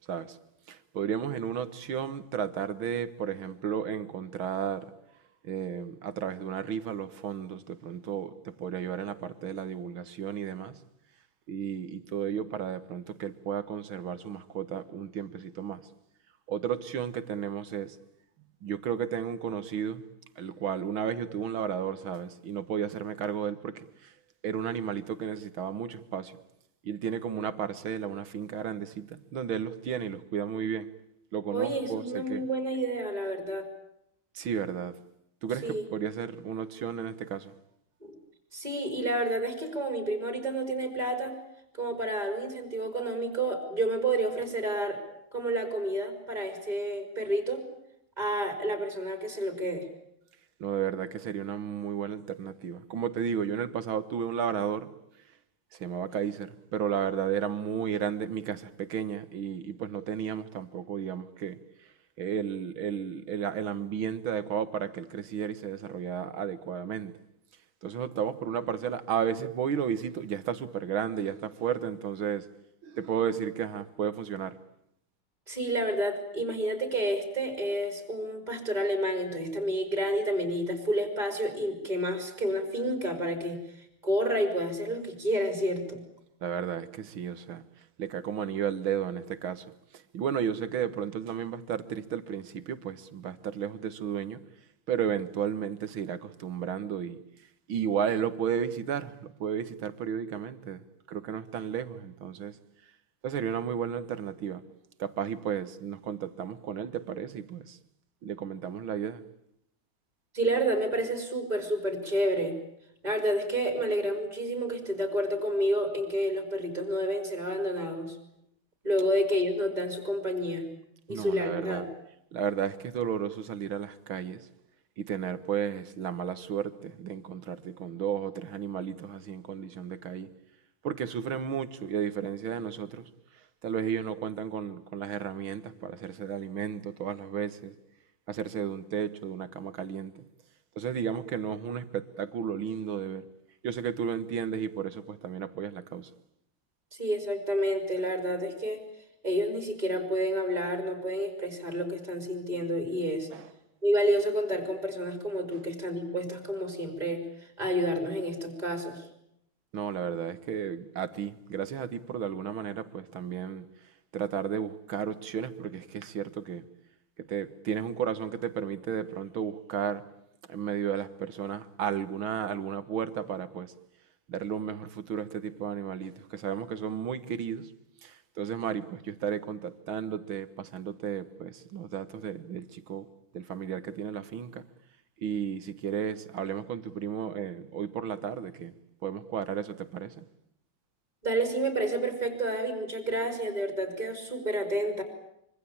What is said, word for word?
¿sabes? Podríamos en una opción tratar de, por ejemplo, encontrar eh, a través de una rifa los fondos, de pronto te podría ayudar en la parte de la divulgación y demás, y, y todo ello para de pronto que él pueda conservar su mascota un tiempecito más. Otra opción que tenemos es, yo creo que tengo un conocido, el cual una vez yo tuve un labrador, ¿sabes? Y no podía hacerme cargo de él porque era un animalito que necesitaba mucho espacio. Y él tiene como una parcela, una finca grandecita, donde él los tiene y los cuida muy bien. Lo Oye, eso conozco, es sé una muy que... buena idea, la verdad. Sí, ¿verdad? ¿Tú crees que Sí. podría ser una opción en este caso? Sí, y la verdad es que como mi primo ahorita no tiene plata, como para dar un incentivo económico, yo me podría ofrecer a dar como la comida para este perrito a la persona que se lo quede. No, de verdad que sería una muy buena alternativa. Como te digo, yo en el pasado tuve un labrador, se llamaba Kaiser, pero la verdad era muy grande, mi casa es pequeña y, y pues no teníamos tampoco, digamos que el, el, el, el ambiente adecuado para que él creciera y se desarrollara adecuadamente. Entonces optamos por una parcela, a veces voy y lo visito, ya está súper grande, ya está fuerte, entonces te puedo decir que ajá, puede funcionar. Sí, la verdad, imagínate que este es un pastor alemán, entonces también es grande y también necesita full espacio y que más que una finca para que corra y pueda hacer lo que quiera, ¿cierto? La verdad es que sí, o sea, le cae como anillo al dedo en este caso. Y bueno, yo sé que de pronto él también va a estar triste al principio, pues va a estar lejos de su dueño, pero eventualmente se irá acostumbrando y, y igual él lo puede visitar, lo puede visitar periódicamente. Creo que no es tan lejos, entonces esa sería una muy buena alternativa. Capaz y pues nos contactamos con él, ¿te parece? Y pues le comentamos la idea. Sí, la verdad me parece súper, súper chévere. La verdad es que me alegra muchísimo que estés de acuerdo conmigo en que los perritos no deben ser abandonados, luego de que ellos nos dan su compañía y su No, la verdad, lealtad. la verdad es que es doloroso salir a las calles y tener pues la mala suerte de encontrarte con dos o tres animalitos así en condición de calle, porque sufren mucho y a diferencia de nosotros, tal vez ellos no cuentan con, con las herramientas para hacerse de alimento todas las veces, hacerse de un techo, de una cama caliente. Entonces digamos que no es un espectáculo lindo de ver. Yo sé que tú lo entiendes y por eso pues también apoyas la causa. Sí, exactamente. La verdad es que ellos ni siquiera pueden hablar, no pueden expresar lo que están sintiendo y es muy valioso contar con personas como tú que están dispuestas como siempre a ayudarnos en estos casos. No, la verdad es que a ti, gracias a ti por de alguna manera pues también tratar de buscar opciones porque es que es cierto que, que te, tienes un corazón que te permite de pronto buscar en medio de las personas alguna, alguna puerta para pues darle un mejor futuro a este tipo de animalitos que sabemos que son muy queridos. Entonces, Mari, pues yo estaré contactándote, pasándote pues los datos de- del chico, del familiar que tiene la finca. Y si quieres, hablemos con tu primo eh, hoy por la tarde, que podemos cuadrar eso, ¿te parece? Dale, sí, me parece perfecto, David. Muchas gracias. De verdad quedo súper atenta.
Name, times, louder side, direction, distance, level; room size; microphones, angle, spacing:
voice 1, 0.7-4.9 5.4-10.8 11.5-15.8 16.5-18.0 18.6-20.0 20.4-24.1 24.4-26.4 26.8-30.9 31.3-32.4 34.3-35.0 35.4-37.5 50.6-54.9 55.7-61.6 62.2-67.1 67.8-72.5 72.8-74.6 86.4-87.6 88.0-89.7 89.9-94.4 94.9-97.2 97.7-102.6 103.2-104.6 105.0-107.8 108.2-109.2 121.1-121.9 122.3-124.5 125.0-130.3 130.8-133.1 133.6-137.7 138.3-140.2 140.8-143.2 143.6-146.1 153.3-153.5 155.5-155.6 159.7-163.7 164.1-166.6 167.2-170.0 170.5-173.7 174.3-177.7 178.0-183.1 183.3-184.6 185.2-188.7 189.0-190.2, right 8 dB, 80° right, 2.2 m, -33 dB
voice 2, 31.5-33.7 35.6-35.8 38.0-38.2 38.5-41.3 41.8-45.0 45.3-47.6 48.2-49.8 75.5-86.0 110.3-112.6 113.0-118.2 118.8-120.7 121.1-121.8 146.9-148.8 149.2-153.3 153.8-159.1 191.2-195.0, right 1 dB, 20° right, 4.8 m, -30 dB
25.5 x 24.5 x 8.8 m
omnidirectional pair, 2.2 m